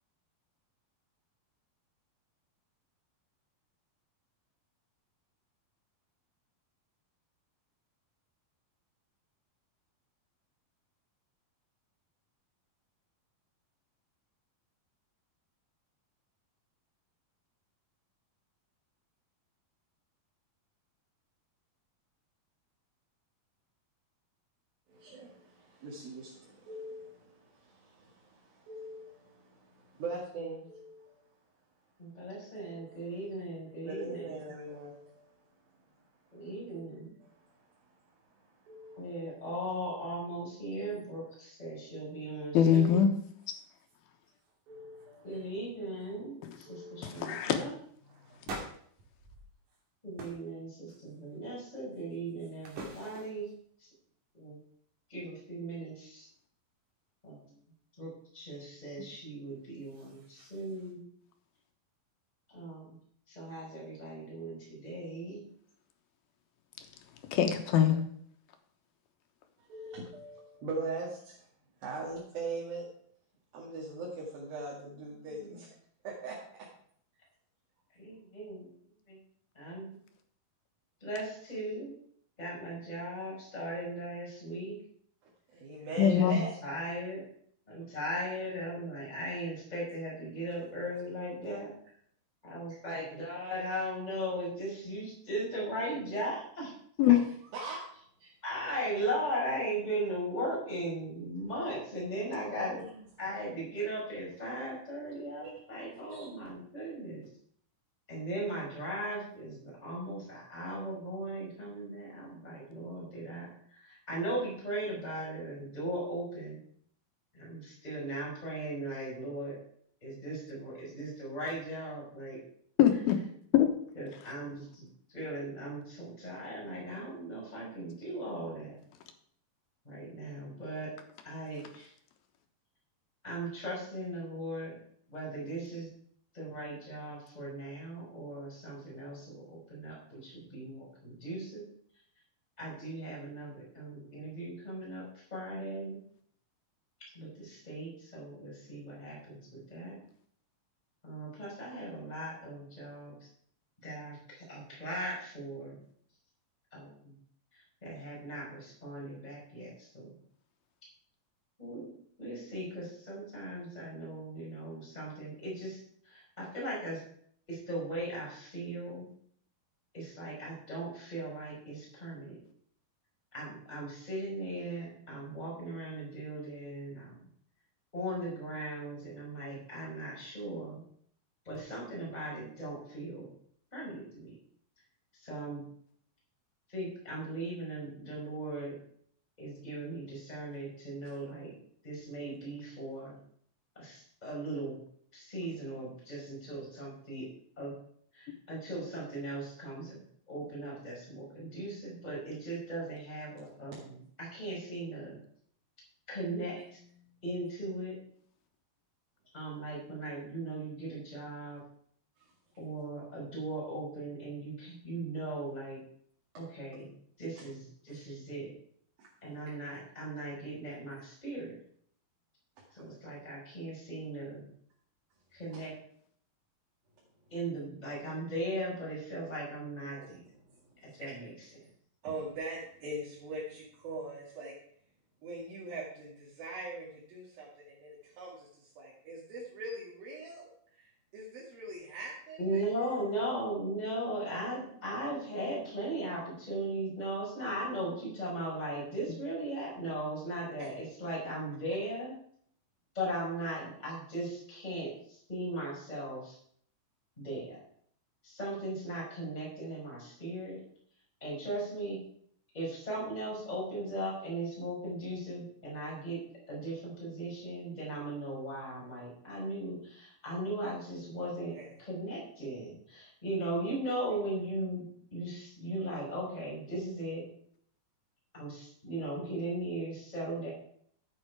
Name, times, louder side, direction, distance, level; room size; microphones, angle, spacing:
voice 1, 24.9-31.2 32.7-33.2 33.8-35.6 35.9-36.0 36.3-39.3 40.8-40.9 44.7-45.3 46.6-47.4 48.1-48.4 69.7-71.4 71.8-72.9 73.5-75.7 76.0-76.4 85.2-86.6 97.5-97.8 98.2-98.3 102.5-102.8 105.4-105.5 106.1-106.3 207.0-207.1 212.2-212.3 217.9-218.0 219.0-219.1 219.5-219.6 230.8-231.1 232.0-234.5 235.2-242.6 250.6-250.7 271.6-271.7, right 2 dB, 75° right, 3.9 m, -42 dB
voice 2, 32.0-34.4 36.3-37.1 39.0-43.0 45.2-47.7 50.0-53.5 53.8-53.9 54.3-54.6 55.1-56.3 57.2-57.6 58.0-61.0 62.5-63.0 63.3-65.4 75.2-75.6 77.9-78.7 79.1-79.2 79.6-80.0 81.0-82.0 82.4-84.8 85.9-86.3 86.6-87.2 87.7-91.7 92.4-96.7 98.4-102.9 103.2-107.3 108.1-116.6 117.3-119.6 120.0-122.4 124.0-128.8 129.8-130.9 131.2-131.9 133.2-134.7 135.1-135.9 136.3-141.7 142.6-146.0 147.1-150.0 151.0-153.3 153.8-155.8 156.7-157.2 157.5-160.2 161.6-167.0 167.5-169.1 169.9-172.4 173.3-177.3 177.9-180.8 181.5-183.3 183.7-184.4 185.1-185.6 186.7-188.8 189.4-191.5 191.8-193.2 193.8-194.8 195.1-197.3 197.6-197.7 198.1-205.2 206.1-206.8 207.2-208.0 209.3-211.6 212.6-215.8 216.4-216.9 217.2-218.5 219.2-221.5 222.7-224.5 225.3-225.7 227.3-230.2 230.9-231.3 242.4-252.1 252.9-256.4 257.2-257.6 258.2-260.6 261.2-262.0 262.5-266.2 266.5-277.3 278.3-280.5, right 1 dB, 10° left, 5.2 m, -38 dB
voice 3, 42.5-43.1 46.4-46.5 47.0-47.6 48.5-48.6 67.3-68.0 86.0-86.4 97.0-97.2 122.8-123.2 123.5-123.7, left 9 dB, 85° left, 3.1 m, -23 dB
sound 1, 42.7-42.8 43.2-44.0 44.2-44.6 45.0-45.4 46.0-46.1 46.4-46.7 47.1-47.3 48.4-49.8 50.2-50.5 50.9-51.4 51.9-53.5 59.5-60.9, right 2 dB, 55° right, 3.6 m, -48 dB
13.5 x 8.8 x 4.8 m
omnidirectional pair, 4.2 m